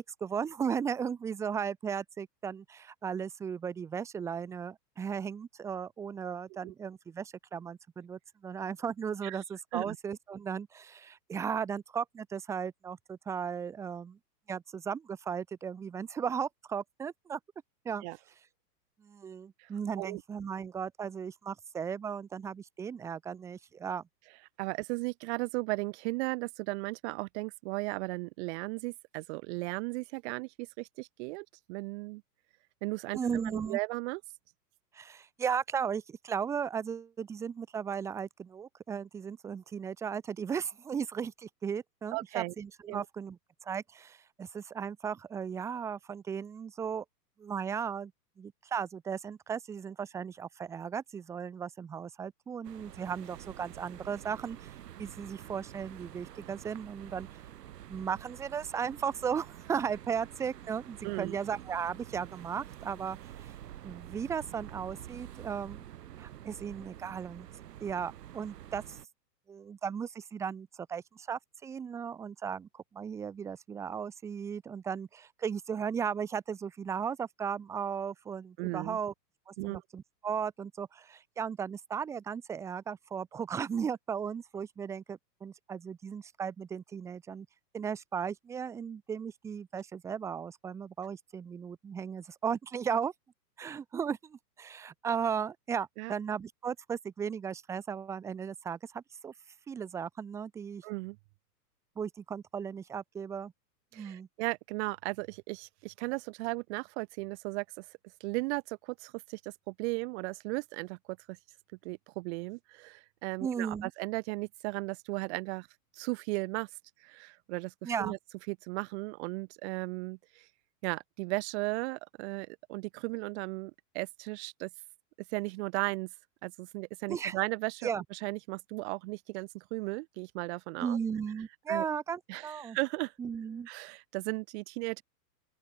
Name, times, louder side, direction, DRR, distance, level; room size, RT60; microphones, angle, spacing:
voice 1, 0.0-14.2 14.5-17.4 17.8-18.0 19.0-24.0 33.1-33.8 34.9-47.0 47.4-48.1 48.4-54.7 55.0-57.3 57.9-63.5 63.8-65.8 66.2-67.5 67.8-69.0 69.5-79.1 79.5-87.5 87.7-93.1 93.6-99.3 99.7-100.8 102.0-103.5 103.9-104.3 113.4-113.9 117.8-118.1 127.1-127.4 127.8-128.0 130.8-132.8 133.2-133.7, right 7 dB, 5° right, 0.5 m, -36 dB
voice 2, 24.6-32.2 32.8-33.2 33.4-34.2 42.1-42.5 42.9-43.1 61.0-61.4 78.6-79.0 79.6-79.8 96.0-96.1 100.8-101.2 103.9-107.9 108.2-111.4 111.8-115.7 115.9-116.7 117.0-118.2 118.5-120.5 120.8-124.7 125.3-126.1 126.4-131.0 131.7-131.8 132.3-133.1 133.7-135.0, right 26 dB, 40° right, 1.9 m, -36 dB
sound 1, 52.6-69.1, right 12 dB, 70° right, 3.1 m, -48 dB
open air
hypercardioid pair, 135°, 50 cm